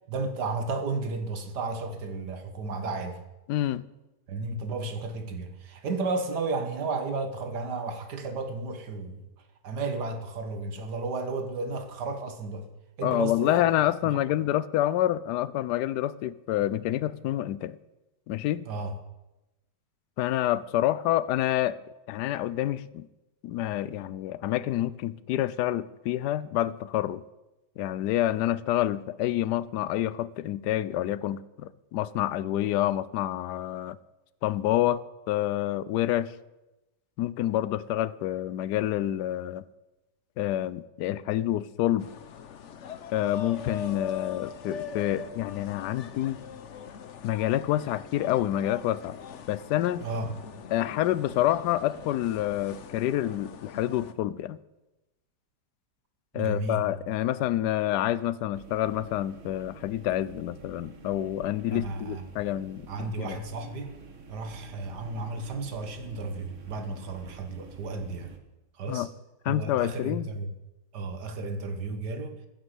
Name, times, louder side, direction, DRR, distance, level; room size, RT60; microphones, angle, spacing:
voice 1, 0.1-3.2 4.3-9.3 9.6-12.7 13.0-13.6 14.0-14.2 18.7-19.0 50.0-50.4 56.3-56.9 61.7-62.2 62.9-63.9 64.3-68.3 68.8-69.1 69.5-70.5 70.9-72.4, right 3 dB, 70° right, 8 dB, 1.9 m, -33 dB
voice 2, 3.5-3.8 13.0-17.8 18.3-18.6 20.2-21.8 22.1-23.1 23.4-27.2 27.8-34.0 34.4-36.3 37.2-39.6 40.4-42.1 43.1-46.4 47.2-49.2 49.5-50.1 50.7-54.6 56.3-62.8 63.2-63.4 68.9-69.1 69.5-70.3, left 13 dB, 75° left, 17 dB, 1.2 m, -28 dB
sound 1, 42.0-54.1, left 6 dB, 55° left, 1.0 m, -42 dB
sound 2, 58.5-68.4, right 4 dB, 45° right, 1.6 m, -48 dB
12.0 x 10.0 x 8.2 m, 1.0 s
omnidirectional pair, 1.8 m